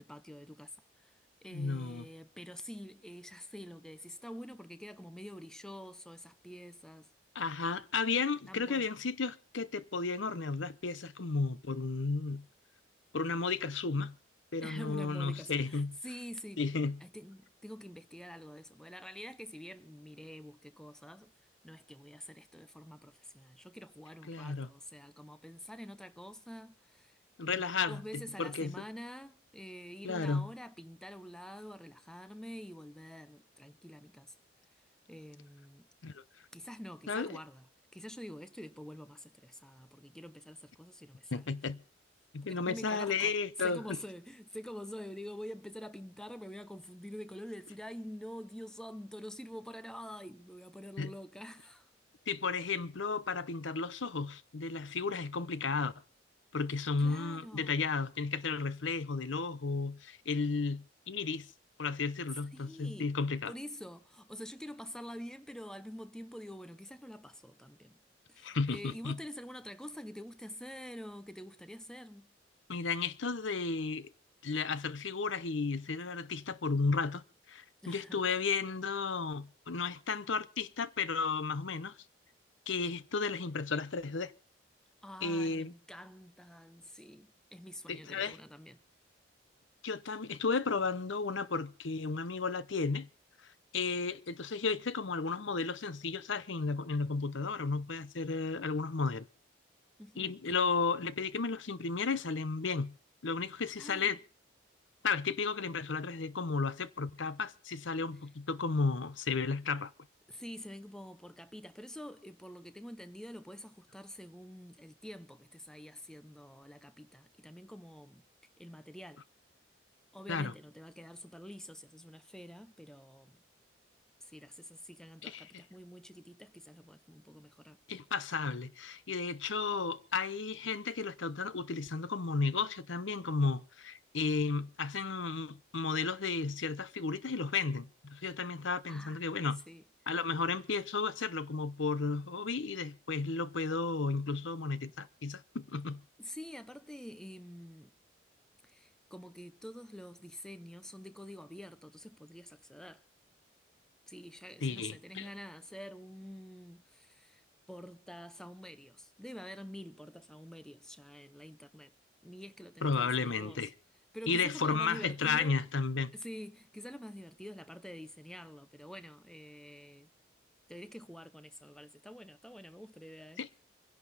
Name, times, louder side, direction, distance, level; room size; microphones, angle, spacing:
voice 1, 0.0-7.1 8.5-8.9 14.6-16.6 17.0-21.3 21.6-27.2 27.5-34.3 35.1-35.9 36.5-37.6 37.9-41.5 42.4-43.3 43.6-51.9 57.0-57.8 62.3-63.1 63.5-68.0 68.3-72.3 77.8-78.2 85.0-88.8 100.0-100.3 103.8-104.1 110.3-118.2 118.6-119.2 120.1-123.4 124.2-127.8 138.9-139.3 139.7-139.8 146.2-147.9 148.6-153.0 154.1-161.9 162.2-163.7 164.1-165.6 166.1-170.1 170.7-173.4, equal, 5° left, 0.7 m, -47 dB
voice 2, 1.5-2.1 7.3-12.4 13.1-14.1 14.5-15.9 16.6-17.0 24.3-24.7 27.4-28.7 30.0-30.5 36.0-36.2 37.1-37.4 41.3-41.8 42.3-43.8 51.0-51.1 52.3-55.9 56.5-61.5 61.8-63.5 68.4-69.2 72.7-74.1 74.4-82.0 82.7-84.3 85.2-85.7 87.9-88.4 89.8-93.1 93.7-99.3 100.2-102.9 103.2-104.2 105.0-109.9 120.3-120.5 125.2-125.5 127.9-139.6 140.1-146.0 154.6-155.3 162.8-163.7 164.3-166.1 173.4-173.5, left 4 dB, 80° left, 0.8 m, -33 dB
25.5 x 11.0 x 4.1 m
head